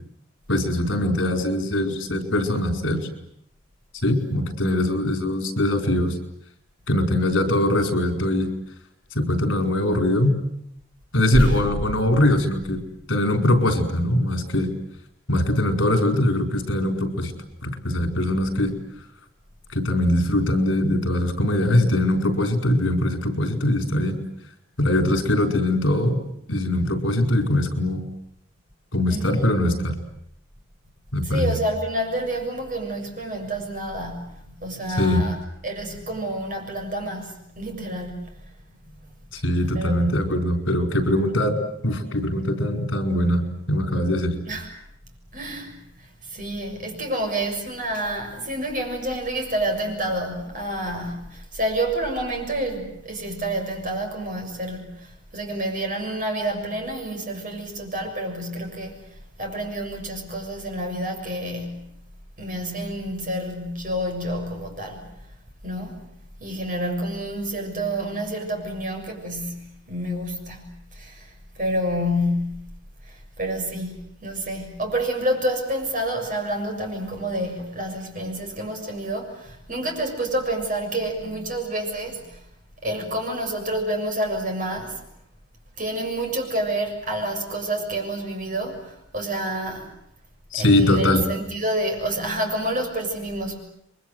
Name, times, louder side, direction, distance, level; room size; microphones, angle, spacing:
voice 1, 0.5-3.1 4.0-6.2 6.9-8.5 9.1-10.3 11.1-12.8 13.1-14.7 15.3-17.3 17.6-18.7 19.7-24.2 24.8-26.2 26.5-28.0 28.9-30.0 31.1-31.5 35.0-35.2 39.3-41.6 41.8-44.4 90.5-91.2, left 1 dB, 70° left, 4.8 m, -22 dB
voice 2, 29.1-29.4 31.2-38.3 39.7-40.3 44.5-44.7 45.3-59.0 59.4-61.9 62.4-65.1 65.6-66.1 66.4-72.7 73.0-82.4 82.8-85.0 85.8-89.9 90.5-93.6, right 1 dB, 40° right, 6.9 m, -28 dB
30.0 x 23.5 x 8.0 m
head